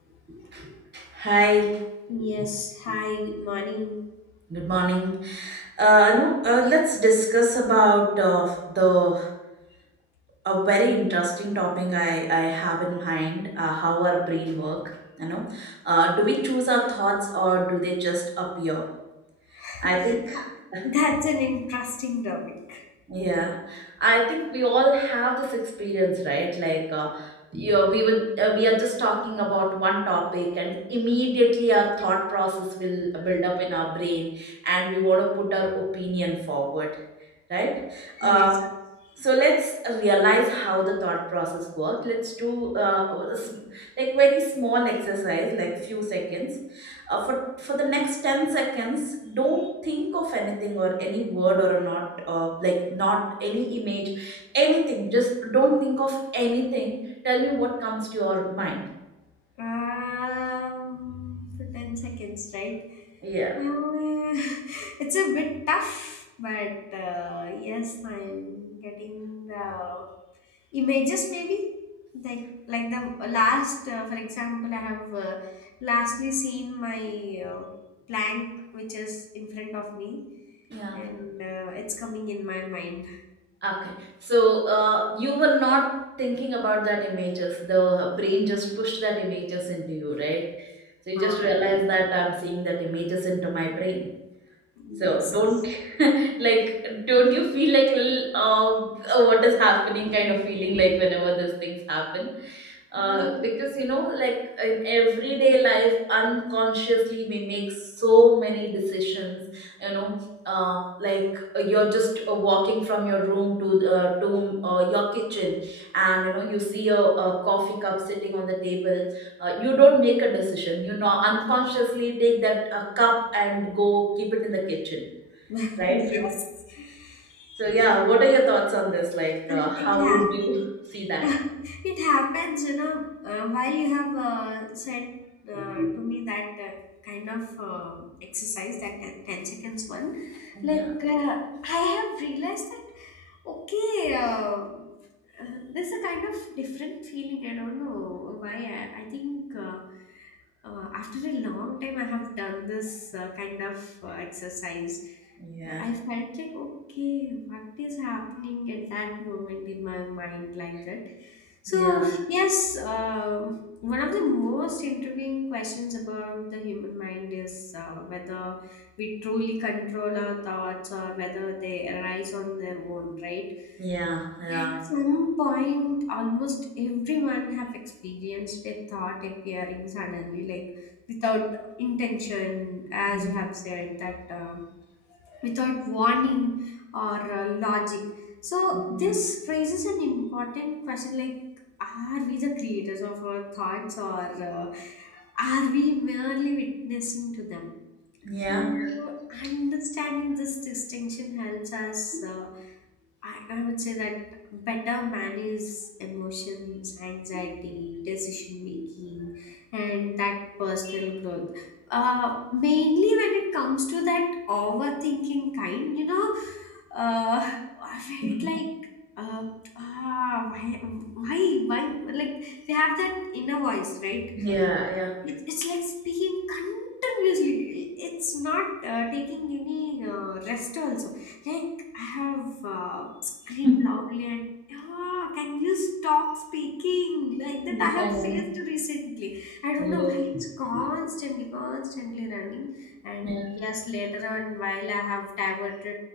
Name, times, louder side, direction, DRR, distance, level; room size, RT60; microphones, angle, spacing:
voice 1, 0.9-1.8 4.5-9.3 10.4-18.9 19.8-20.5 20.7-20.8 23.1-36.9 37.5-38.5 39.2-46.5 46.7-57.0 57.2-58.8 63.2-63.6 80.7-81.0 83.6-83.9 84.2-90.7 91.1-94.1 95.0-107.7 108.0-110.2 110.4-125.0 125.8-126.0 127.6-130.5 130.9-131.2 135.5-136.1 140.6-140.7 155.4-155.9 161.7-162.0 173.8-174.8 183.1-183.3 188.9-189.1 198.2-198.8 207.3-207.4 208.7-208.8 218.2-218.3 224.4-225.1 233.6-233.7 237.7-238.4 239.8-240.1 243.2-243.5, right 1 dB, 30° right, 0 dB, 1.2 m, -23 dB
voice 2, 2.1-4.0 19.5-20.4 20.8-22.8 33.2-33.4 38.2-38.5 59.6-63.0 63.5-70.0 70.7-71.7 72.1-77.7 78.1-80.2 80.9-83.2 91.1-91.8 94.8-95.2 103.0-103.6 125.5-126.3 126.7-128.0 129.5-130.3 130.9-135.1 135.4-136.8 137.0-144.8 145.3-149.8 150.1-150.4 150.6-155.2 155.6-163.5 163.8-173.7 174.5-180.6 181.1-184.6 185.3-188.1 188.4-191.4 191.8-197.7 198.5-202.7 203.2-204.2 204.5-218.7 219.2-219.5 219.8-224.5 225.2-245.9, left 4 dB, 80° left, 3 dB, 0.6 m, -30 dB
4.3 x 3.8 x 2.4 m, 0.98 s
hypercardioid pair, 50°, 36 cm